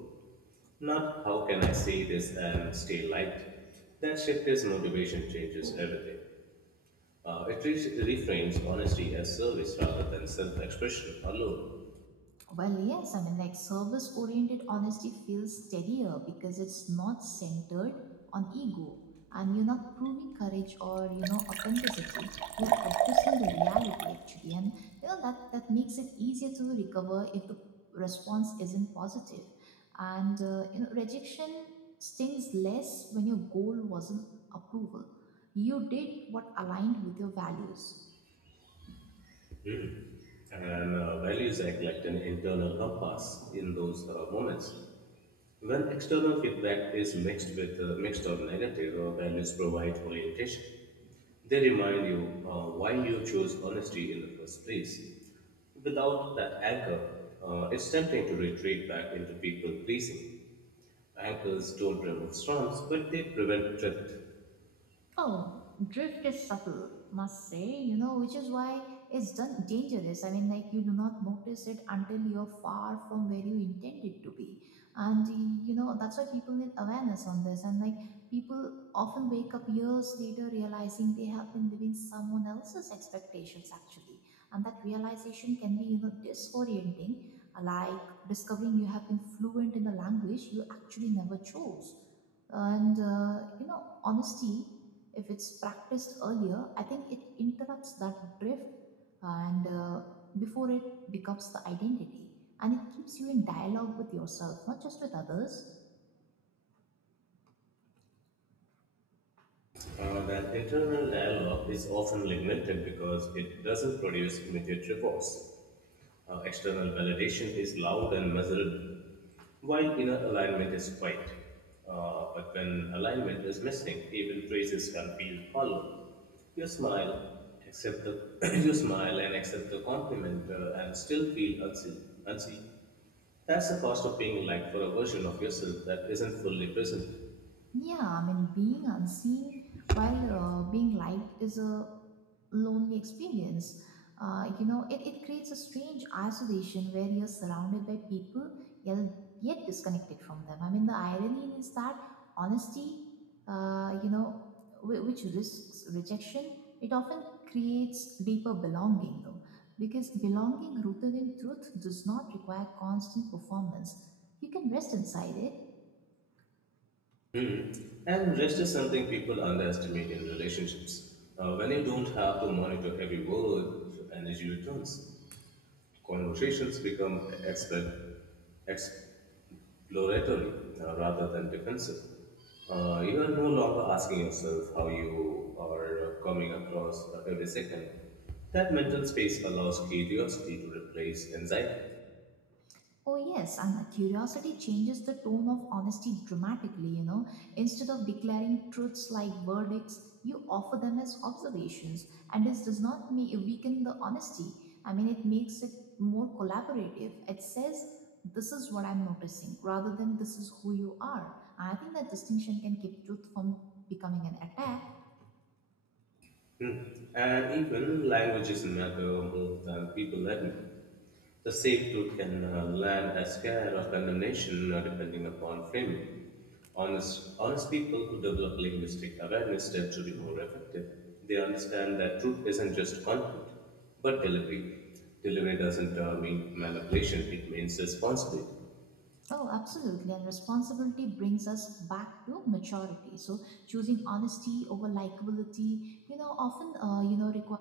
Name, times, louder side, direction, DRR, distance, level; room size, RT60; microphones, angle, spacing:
voice 1, 0.8-3.3 4.0-6.2 7.2-11.6 38.8-39.0 39.6-39.9 40.5-44.8 45.6-50.6 51.4-55.0 55.8-57.1 57.4-60.2 61.2-64.2 109.7-115.4 116.3-118.8 119.6-121.3 121.8-125.8 126.6-127.2 127.6-132.0 132.2-132.6 133.5-137.1 139.9-140.0 167.3-167.7 168.1-171.0 171.4-175.0 175.3-175.4 176.0-177.9 178.7-178.9 179.9-182.0 182.5-187.9 188.5-191.8 216.6-216.8 217.1-220.6 221.4-226.0 226.7-230.9 231.2-233.4 234.0-234.6 235.2-238.4, right 2 dB, 20° right, 1 dB, 3.8 m, -33 dB
voice 2, 5.6-6.0 12.5-18.0 18.3-19.0 19.3-27.6 27.9-31.7 32.0-35.1 35.5-38.0 40.7-40.9 43.4-43.7 65.1-91.9 92.5-94.7 95.1-98.7 99.2-100.1 100.3-102.3 102.6-105.7 119.4-119.5 137.7-141.9 142.5-153.0 153.5-154.4 154.7-156.5 156.8-164.0 164.4-165.6 175.3-175.5 192.7-192.8 193.1-207.9 208.3-214.9 230.2-230.4 239.3-247.6, right 6 dB, 40° right, 7 dB, 1.4 m, -35 dB
Liquid, 20.1-20.2 20.6-20.7 20.9-24.2 24.5-24.6, right 12 dB, 80° right, 1.1 m, -31 dB
26.5 x 23.0 x 5.5 m, 1.4 s
cardioid pair, 130°, 41 cm